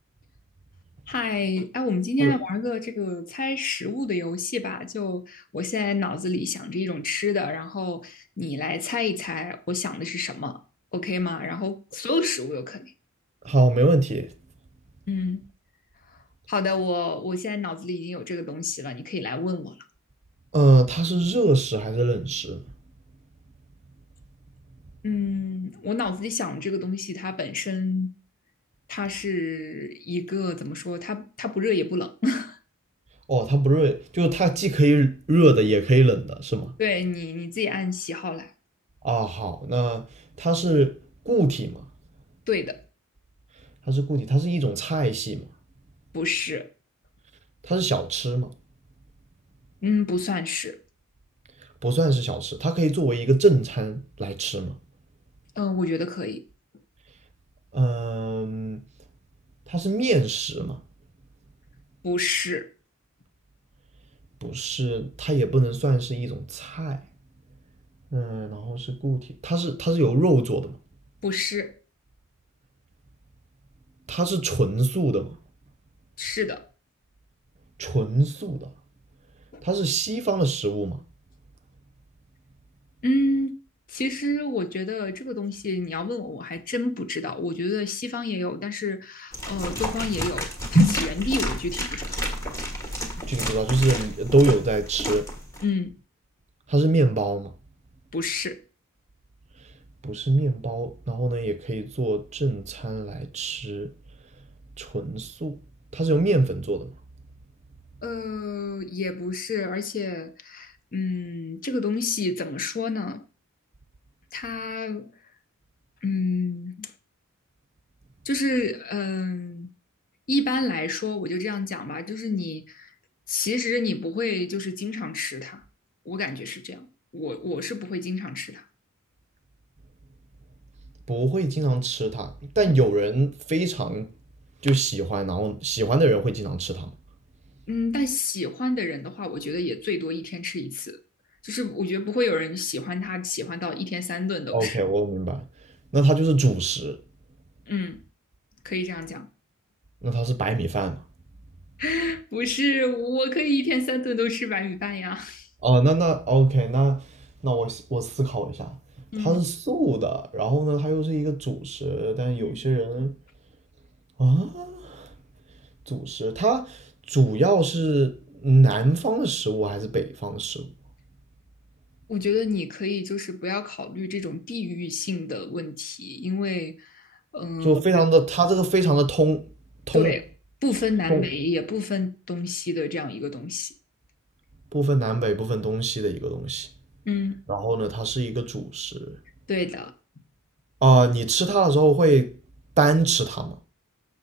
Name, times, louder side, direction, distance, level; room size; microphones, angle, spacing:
voice 1, 1.1-10.6 10.9-12.9 15.1-15.4 16.5-19.8 25.0-28.1 28.9-32.6 36.8-38.5 42.5-42.8 46.1-46.7 49.8-50.8 55.6-56.4 62.0-62.7 71.2-71.7 76.2-76.7 79.5-79.6 83.0-83.6 83.9-92.2 95.6-95.9 98.1-98.6 108.0-113.3 114.3-115.1 116.0-116.9 118.3-119.7 120.3-122.9 123.3-125.6 126.1-126.9 127.1-128.6 137.7-141.0 141.4-144.8 147.7-148.0 148.6-149.3 151.8-155.5 159.1-159.4 162.4-162.7 172.1-177.1 177.3-178.0 179.9-180.2 180.6-183.7 187.1-187.4 189.5-189.9, left 3 dB, 40° left, 0.7 m, -28 dB
voice 2, 13.4-14.3 20.5-22.6 33.3-36.7 39.0-40.0 40.4-41.0 41.3-41.8 43.9-45.4 47.6-48.5 51.8-54.8 57.7-58.8 59.7-60.8 64.4-67.0 68.1-70.8 74.1-75.3 77.8-78.7 79.6-81.0 93.3-95.3 96.7-97.5 100.0-103.9 104.8-105.6 105.9-106.9 131.1-134.1 134.6-136.9 144.5-145.4 145.9-147.0 150.0-151.0 155.6-157.0 157.4-158.8 159.2-163.1 164.2-165.1 165.9-166.8 167.1-170.7 177.6-179.4 179.9-180.1 181.1-181.3 184.7-186.7 187.5-189.2 190.8-192.3 192.8-193.5, right 2 dB, 35° right, 0.7 m, -23 dB
sound 1, 89.3-95.6, equal, 15° left, 1.4 m, -28 dB
6.6 x 6.6 x 4.2 m
head